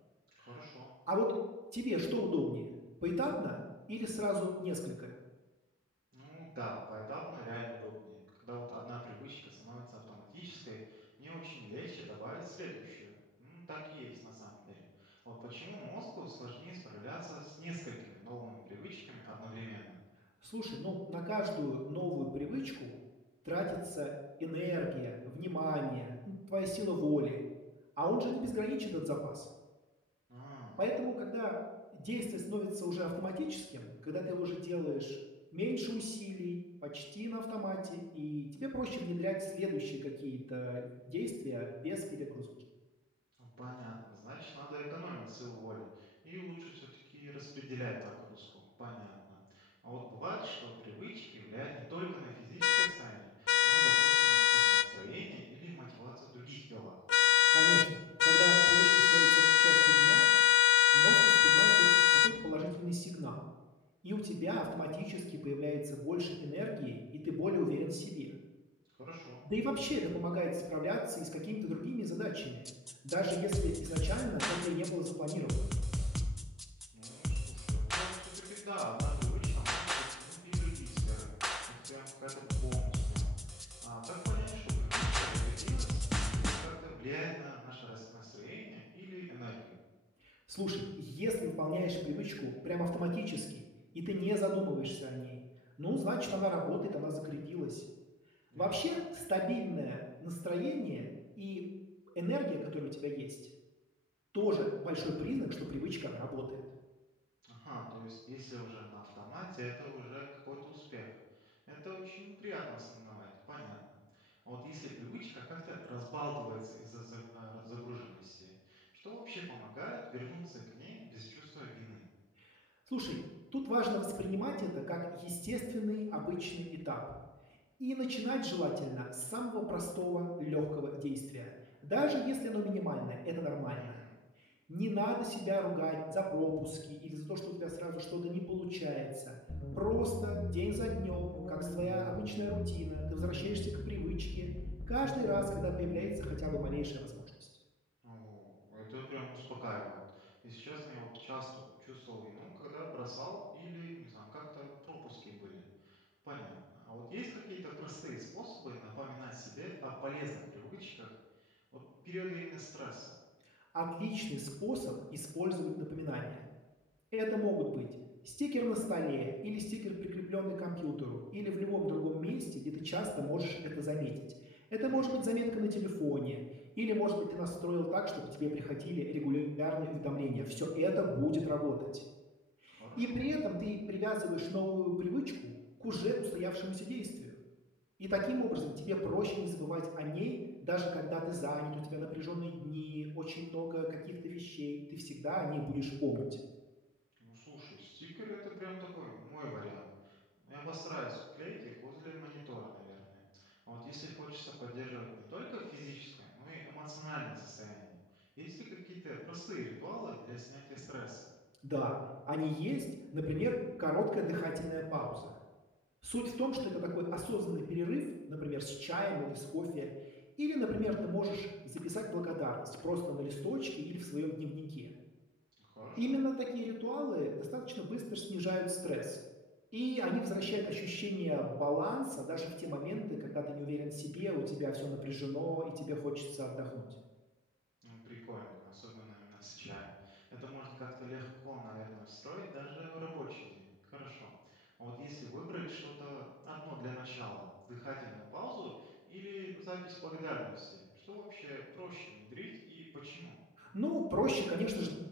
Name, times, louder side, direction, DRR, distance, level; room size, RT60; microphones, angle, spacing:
voice 1, 0.4-0.9 6.1-20.0 30.3-30.8 43.4-57.0 68.9-69.4 76.9-89.7 98.5-99.0 107.5-122.0 133.7-134.1 148.0-163.1 174.8-175.3 182.7-183.2 197.2-200.2 200.5-211.2 225.7-226.2 237.8-253.4, equal, 55° right, -7 dB, 2.2 m, -47 dB
voice 2, 1.7-2.7 3.0-3.6 3.9-5.1 20.4-22.9 23.4-24.1 24.4-27.4 28.0-29.5 30.8-31.6 31.9-35.2 35.5-42.5 57.5-57.9 58.2-60.3 60.9-61.9 62.2-63.4 64.0-68.3 69.4-72.7 73.0-75.5 90.2-93.6 93.9-95.4 95.8-97.8 98.5-101.1 101.4-101.6 102.2-103.4 104.3-106.6 122.9-123.2 123.5-127.0 127.8-131.5 131.8-134.0 134.7-139.3 139.8-144.5 144.9-147.3 163.7-166.4 167.1-167.8 168.2-174.1 174.5-176.4 176.8-182.0 182.6-185.5 185.8-187.3 188.0-196.3 211.6-212.0 212.3-212.8 213.1-215.2 216.0-219.9 220.4-221.5 221.7-224.9 226.0-229.2 229.7-236.9 253.6-254.9, left 1 dB, 35° right, -3 dB, 2.7 m, -36 dB
sound 1, 52.6-52.9 53.5-54.9 57.1-57.9 58.2-62.3, left 13 dB, 65° left, 0.3 m, -24 dB
sound 2, 72.6-86.7, equal, ahead, 0.6 m, -34 dB
sound 3, 139.5-146.9, left 1 dB, 40° left, 1.0 m, -40 dB
10.0 x 9.9 x 4.5 m, 1.2 s
head